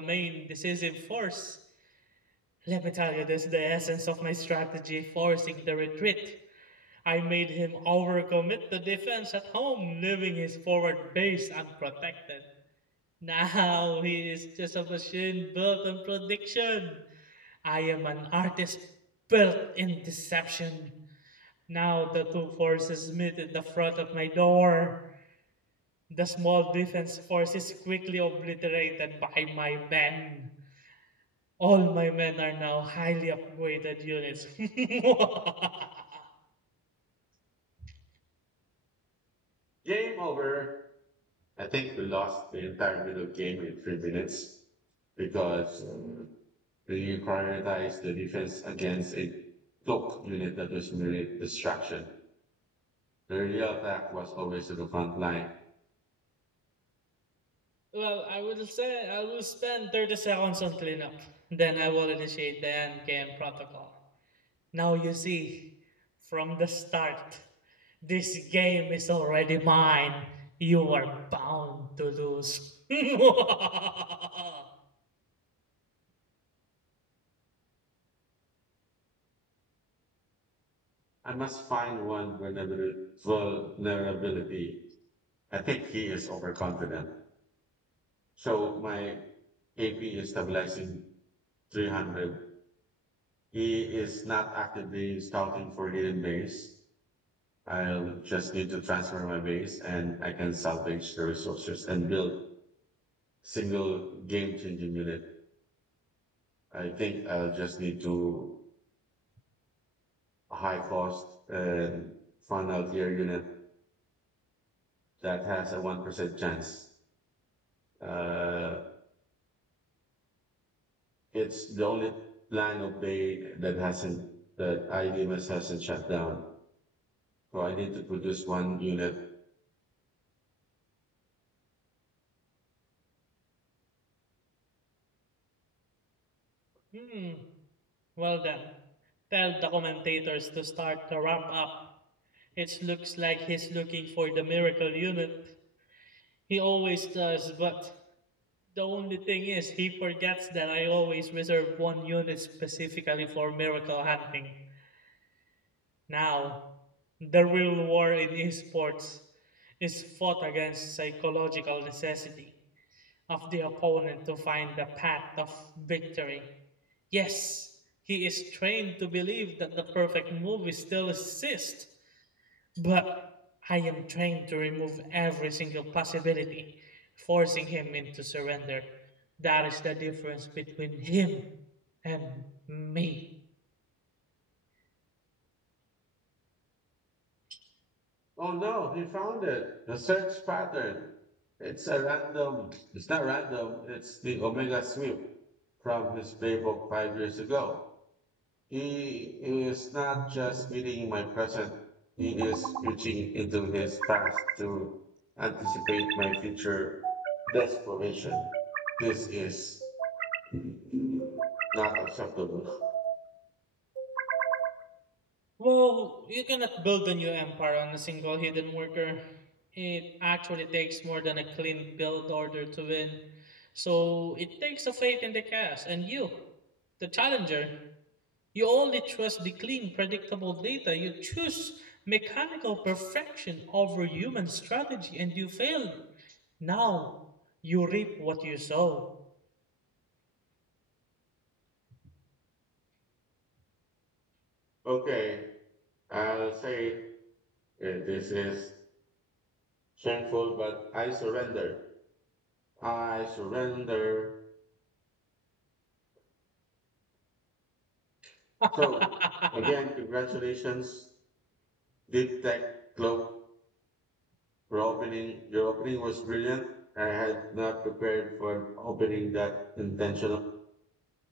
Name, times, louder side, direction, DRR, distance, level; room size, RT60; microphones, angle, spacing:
voice 1, 0.0-1.6 2.6-12.5 13.2-18.8 19.3-20.9 21.3-24.9 26.1-30.5 30.8-30.9 31.6-36.3 57.9-63.9 64.7-65.6 66.3-67.4 68.0-70.2 70.6-72.6 72.9-74.6 136.9-137.4 138.2-138.7 139.3-141.7 142.6-145.3 146.5-147.9 148.8-154.5 156.1-156.6 157.2-159.2 159.8-162.5 163.3-166.4 167.1-167.7 168.1-171.7 172.8-173.1 173.6-178.9 179.4-181.4 182.0-183.3 215.6-219.3 219.7-226.3 227.0-227.8 228.5-236.3 236.6-237.1 237.6-239.0 258.6-258.9 259.2-259.7 260.3-260.4, right 2 dB, 20° right, 4 dB, 6.3 m, -30 dB
voice 2, 39.8-40.7 41.6-44.5 45.2-46.3 46.9-49.3 49.9-52.1 53.3-55.5 81.2-84.7 85.5-87.1 88.4-89.2 89.8-91.0 91.7-92.4 93.5-96.7 97.7-102.4 103.4-105.2 106.7-108.5 110.5-111.2 111.5-112.1 112.5-113.4 115.2-116.8 118.0-118.8 121.3-122.1 122.5-124.2 124.6-126.4 127.5-129.2 188.4-191.1 191.6-195.2 195.8-197.8 198.7-201.7 202.2-204.9 205.4-207.0 207.5-208.5 209.0-209.8 210.5-211.4 211.7-212.8 244.8-245.5 246.1-247.0 247.8-248.7 250.0-251.8 252.8-254.3 258.2-258.3 258.8-259.0 259.5-261.1 262.1-262.7 263.0-263.3 264.7-266.7 266.9-270.4, right 1 dB, 5° right, 0 dB, 4.3 m, -32 dB
sound 1, 200.1-200.8 202.2-202.9 203.8-204.6 205.6-206.4 207.0-207.7 208.3-209.2 209.8-210.5 211.2-212.1 212.7-213.2 214.0-214.8, right 10 dB, 70° right, 1.8 m, -33 dB
26.0 x 24.0 x 5.6 m, 0.75 s
cardioid pair, 90°, 42 cm